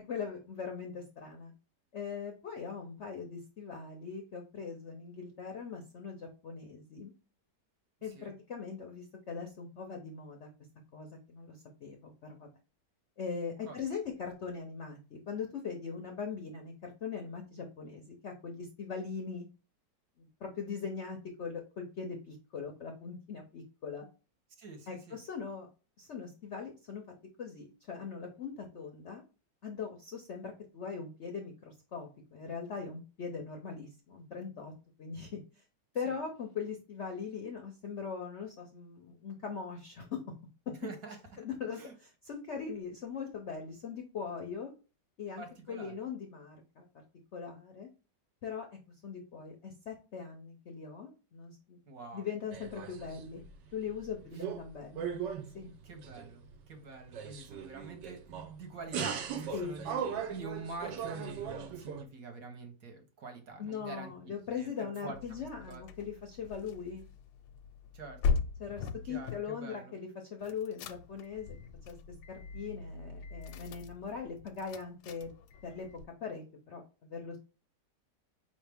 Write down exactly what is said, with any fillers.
Quella è v veramente strana. Ehm, poi ho un paio di stivali che ho preso in Inghilterra, ma sono giapponesi e Sì. praticamente ho visto che adesso un po' va di moda questa cosa, che non lo sapevo, però vabbè. Ehm, hai Ah. presente i cartoni animati? Quando tu vedi una bambina nei cartoni animati giapponesi che ha quegli stivalini, mhmm, proprio disegnati col col piede piccolo, con la puntina piccola. Sì, sì, Ecco, sì. sono sono stivali sono fatti così, cioè hanno la punta tonda, addosso sembra che tu hai un piede microscopico, in realtà hai un piede normalissimo, un trentotto, quindi Sì. però con quegli stivali lì, no, sembro, non lo so, s un un camoscio. Non lo so, son carini, son molto belli, son di cuoio e anche quelli Particolari. non di marca particolare, però ecco son di cuoio. È sette anni che li ho, non s mhmm, Wow, diventan Hey sempre più voices. belli. Più li uso più So, diventan where are belli. you going? Sì. Che bello, che bello. Quindi Place sono where you get veramente more di qualità, come suol Sì. Oh, dire. right, Quindi un let's go try some marchio lunch before. significa veramente qualità, non No, li ho garantisce presi da per un forza questa artigiano cosa. che li faceva lui. Certo, C'era 'sto tizio a chiaro, che Londra che bello. li faceva lui, un giapponese che faceva 'ste scarpine e e me ne innamorai, le pagai anche per l'epoca parecchio, però averlo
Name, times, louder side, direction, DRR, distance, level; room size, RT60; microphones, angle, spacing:
voice 1, 0.0-1.5 1.9-7.1 8.0-10.5 10.9-12.5 13.2-19.5 20.2-24.1 24.9-25.7 26.0-27.0 27.4-29.2 29.6-34.7 35.0-35.6 35.9-40.2 40.7-40.8 41.4-44.7 45.2-46.8 47.3-47.9 48.4-48.7 49.0-51.8 52.1-53.4 53.7-55.2 55.5-55.7 59.5-59.8 63.6-67.0 68.6-71.6 71.9-72.0 72.3-75.3 75.6-75.9 76.2-77.4, left 6 dB, 65° left, 3 dB, 0.7 m, -41 dB
voice 2, 24.6-25.2 36.1-36.2 40.8-41.2 41.7-41.9 45.4-46.0 51.9-52.3 55.8-60.0 60.3-64.1 64.5-65.2 65.6-65.8 67.9-68.4 69.0-69.9, right 3 dB, 60° right, 5 dB, 1.3 m, -46 dB
sound 1, 52.5-53.6 53.9-54.7 54.9-56.5 57.0-58.5 58.9-62.0, right 7 dB, 80° right, 1.4 m, -39 dB
sound 2, 65.1-69.4 70.4-76.1, left 5 dB, 85° left, 1.2 m, -39 dB
4.9 x 3.2 x 3.4 m, 0.33 s
omnidirectional pair, 1.9 m